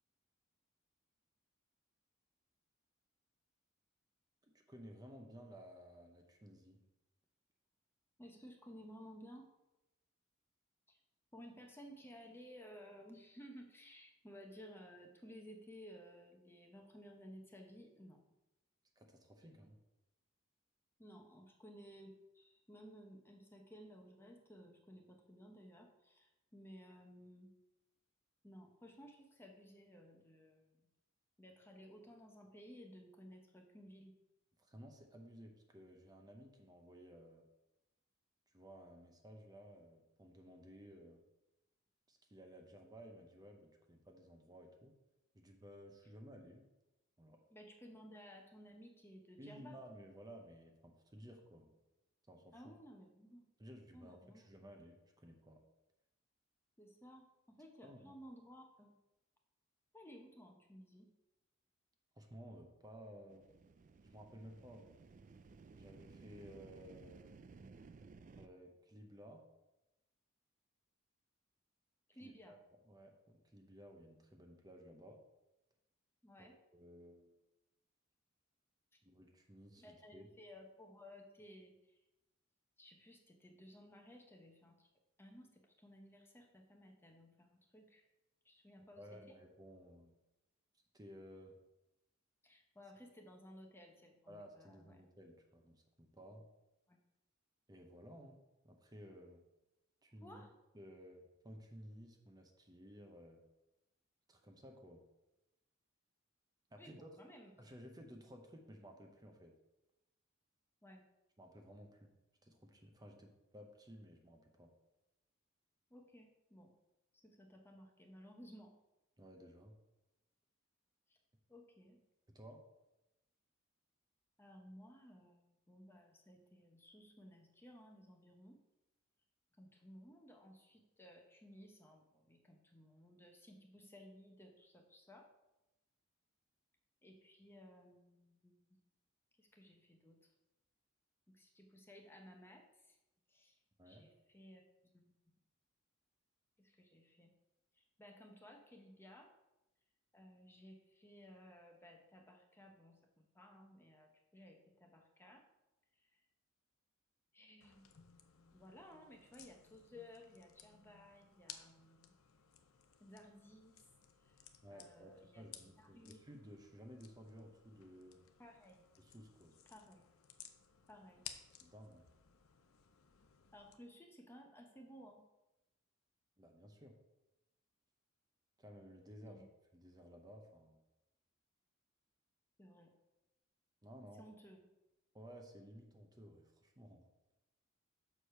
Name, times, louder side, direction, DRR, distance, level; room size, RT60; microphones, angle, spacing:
voice 1, 4.4-6.8 19.0-19.8 34.6-37.4 38.5-41.2 42.1-44.9 45.3-46.7 47.2-47.4 49.4-51.7 52.3-52.7 53.6-55.6 57.8-58.1 62.2-63.4 64.0-64.8 65.7-67.4 68.3-69.4 72.2-72.6 72.9-75.2 76.4-77.3 79.0-80.3 88.9-90.1 90.9-91.6 94.3-96.4 97.7-98.4 98.6-99.4 100.0-100.4 100.7-103.4 104.3-105.0 106.7-107.1 107.6-109.5 111.4-112.1 112.4-114.7 119.2-119.7 122.3-122.6 143.8-144.1 164.6-168.2 169.0-169.6 171.6-172.0 176.4-177.0 178.6-179.5 179.7-180.8 183.8-184.2 185.1-187.1, equal, 20° right, 3 dB, 0.8 m, -56 dB
voice 2, 8.2-9.5 10.9-11.0 11.3-18.2 21.0-27.5 28.4-30.9 31.4-34.2 47.5-49.8 52.5-53.4 53.9-54.4 56.8-58.9 59.9-61.1 72.1-72.6 76.2-76.5 79.8-82.0 82.8-84.9 85.2-88.0 88.4-89.3 92.4-95.0 96.9-97.0 100.2-100.5 106.8-107.7 110.8-111.0 115.9-116.7 117.1-118.7 121.1-121.2 121.5-122.0 124.4-128.6 129.6-135.3 137.0-138.8 139.4-140.3 141.3-143.0 143.3-143.6 143.9-144.6 144.9-145.0 146.6-147.3 147.7-149.3 150.1-155.4 156.0-156.2 157.3-157.9 158.5-162.1 163.0-163.8 164.2-164.4 164.7-165.4 165.8-166.2 168.4-168.8 169.7-170.1 170.9-171.3 173.5-175.3 179.2-179.5 182.6-182.9 184.2-184.6, equal, 10° left, 2 dB, 0.8 m, -58 dB
sound 1, 63.3-68.5, right 4 dB, 40° right, 0.3 m, -58 dB
sound 2, 157.6-173.8, left 9 dB, 85° left, 0.6 m, -59 dB
6.5 x 4.9 x 5.6 m, 0.95 s
head